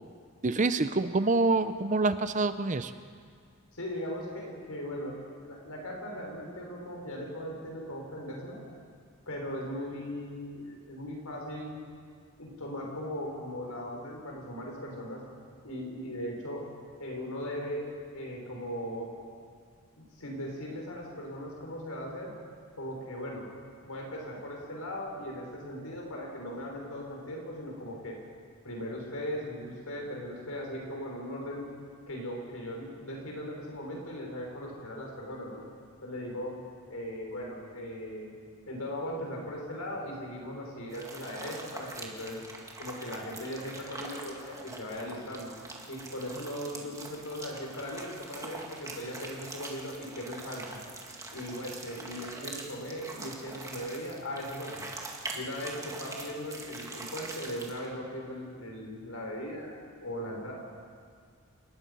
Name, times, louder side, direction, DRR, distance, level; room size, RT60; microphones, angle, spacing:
voice 1, 0.4-2.9, right 3 dB, 35° right, 11 dB, 0.6 m, -26 dB
voice 2, 3.7-8.6 9.3-11.8 12.4-15.2 15.6-16.6 17.0-17.8 18.1-19.1 20.2-22.3 22.8-23.5 23.8-28.2 28.6-31.7 32.1-35.6 36.0-36.5 36.9-38.3 38.7-42.4 42.8-45.5 45.9-50.8 51.3-54.9 55.3-59.7 60.0-60.5, equal, 85° left, -1 dB, 5.6 m, -38 dB
sound 1, 40.9-57.9, right 2 dB, 15° right, 1.8 m, -43 dB
29.0 x 19.0 x 5.5 m, 2.1 s
head